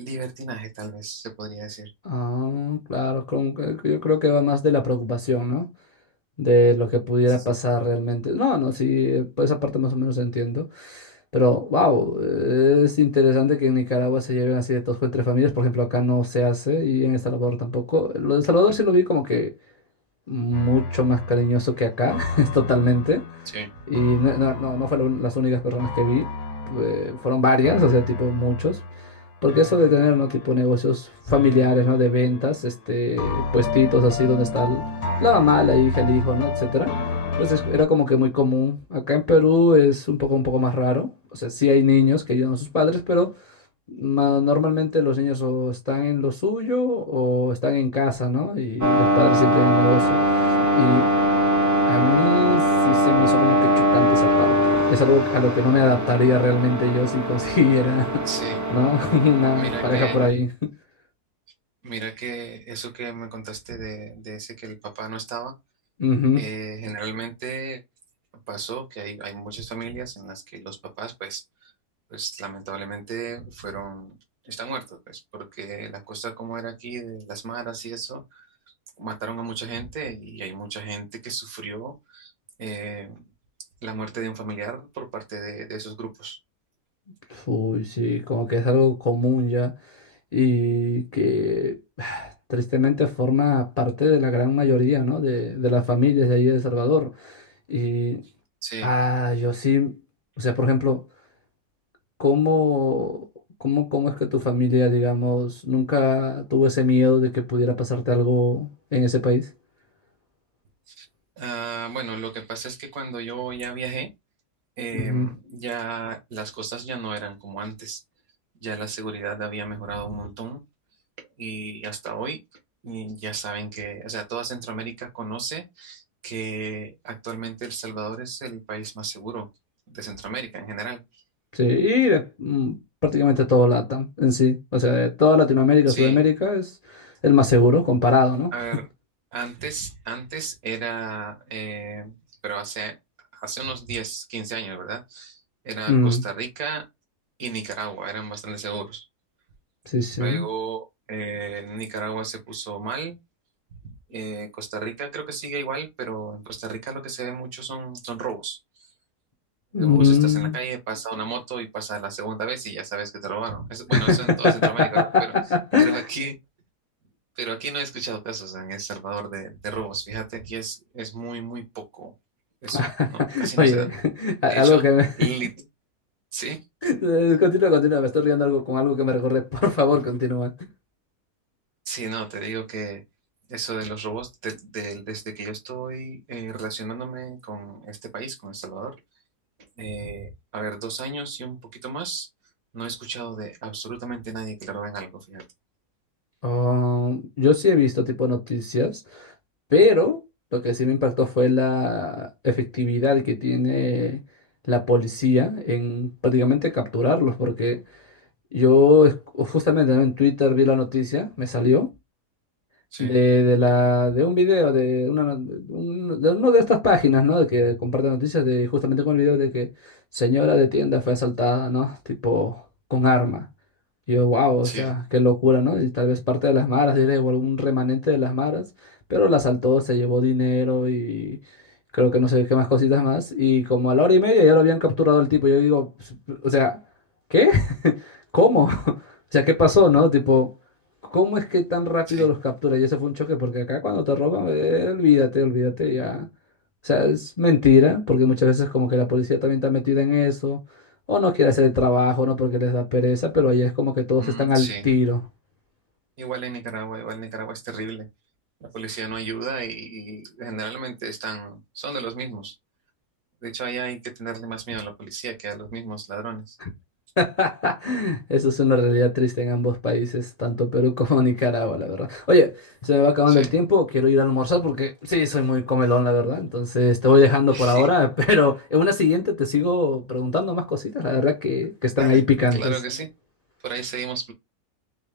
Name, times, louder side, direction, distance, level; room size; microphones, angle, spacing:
voice 1, 0.0-1.9 7.4-7.5 23.5-23.7 58.2-58.6 59.6-60.2 61.8-65.5 66.3-67.8 68.5-71.7 72.1-74.2 74.4-78.5 79.0-82.3 82.6-83.3 83.8-86.4 98.6-98.9 110.9-111.1 111.4-114.1 114.8-118.0 118.6-120.6 121.4-122.4 122.8-129.5 129.9-131.0 135.9-136.2 138.5-138.9 139.3-142.2 142.4-143.0 143.3-146.9 147.4-149.1 150.1-153.2 154.1-158.9 159.8-165.3 165.8-166.3 167.4-172.1 172.6-173.9 174.5-174.8 175.2-175.5 176.3-176.6 181.9-183.0 183.5-188.9 189.8-192.3 192.7-195.4 212.9-213.1 224.6-224.9 242.1-242.3 254.2-254.9 256.2-258.1 258.6-262.5 263.4-266.6 273.3-273.5 277.5-277.9 282.0-282.2 282.5-283.1 283.6-284.3, right 5 dB, 60° right, 1.6 m, -33 dB
voice 2, 2.0-5.7 6.4-19.5 20.3-23.2 23.9-26.2 26.7-28.8 29.4-34.8 35.2-36.9 37.4-43.3 43.9-51.1 51.9-58.3 58.7-60.7 66.0-66.4 87.3-89.7 90.3-98.2 98.8-99.9 100.4-101.0 102.2-103.2 103.6-109.5 114.9-115.3 131.5-138.5 145.9-146.2 149.9-150.4 159.7-160.6 163.9-165.2 165.7-166.0 172.7-175.3 176.8-180.7 196.4-199.3 199.7-200.2 200.5-204.2 204.7-207.8 208.5-211.9 213.0-222.6 222.9-223.5 224.1-228.7 229.1-231.4 231.9-236.8 237.3-240.5 241.1-246.3 246.8-250.6 251.1-255.2 267.2-282.7, left 3 dB, 50° left, 0.4 m, -20 dB
sound 1, 20.5-31.0 31.3-32.8 33.2-37.8, left 3 dB, 80° left, 1.5 m, -30 dB
sound 2, 48.8-60.3, equal, 25° right, 0.3 m, -21 dB
6.1 x 2.1 x 3.4 m
omnidirectional pair, 1.7 m